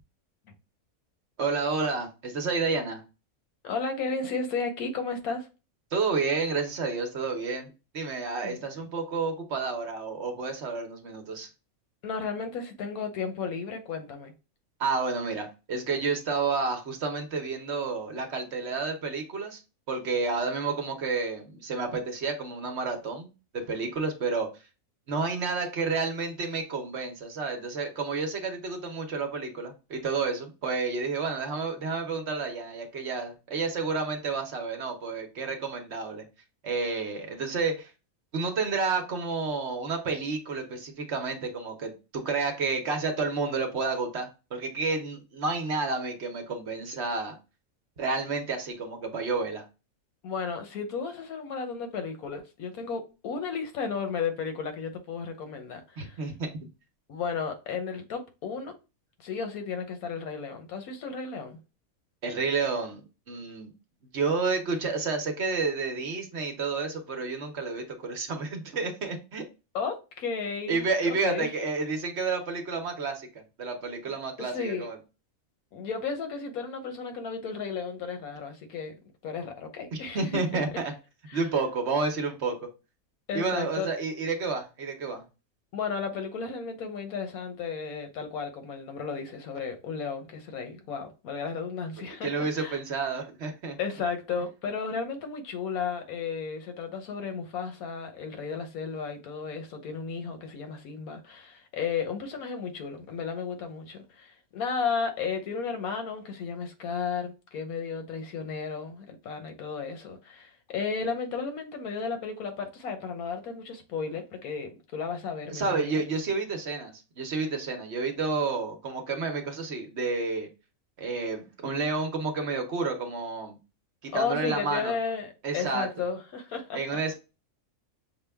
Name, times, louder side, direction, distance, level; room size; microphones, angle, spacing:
voice 1, 1.4-3.0 5.9-11.5 14.8-19.6 19.9-23.3 23.5-24.5 25.1-36.2 36.6-37.9 38.3-47.4 48.0-49.6 56.0-56.7 62.2-63.0 63.3-63.7 64.1-69.4 70.7-73.3 73.6-75.0 79.9-80.9 81.3-82.7 83.3-85.2 92.0-93.8 115.5-120.5 121.0-123.6 124.0-124.9 125.4-125.9 126.7-127.1, right 4 dB, 55° right, 1.0 m, -30 dB
voice 2, 3.6-5.5 8.4-8.6 12.0-14.3 50.2-56.2 57.1-58.7 59.2-61.6 69.7-70.8 71.2-71.5 74.4-74.9 75.7-78.9 79.2-80.2 81.3-81.4 83.3-83.9 85.7-92.3 92.6-92.8 93.8-116.0 124.1-127.0, left 5 dB, 85° left, 1.3 m, -34 dB
6.0 x 2.2 x 3.4 m
omnidirectional pair, 1.5 m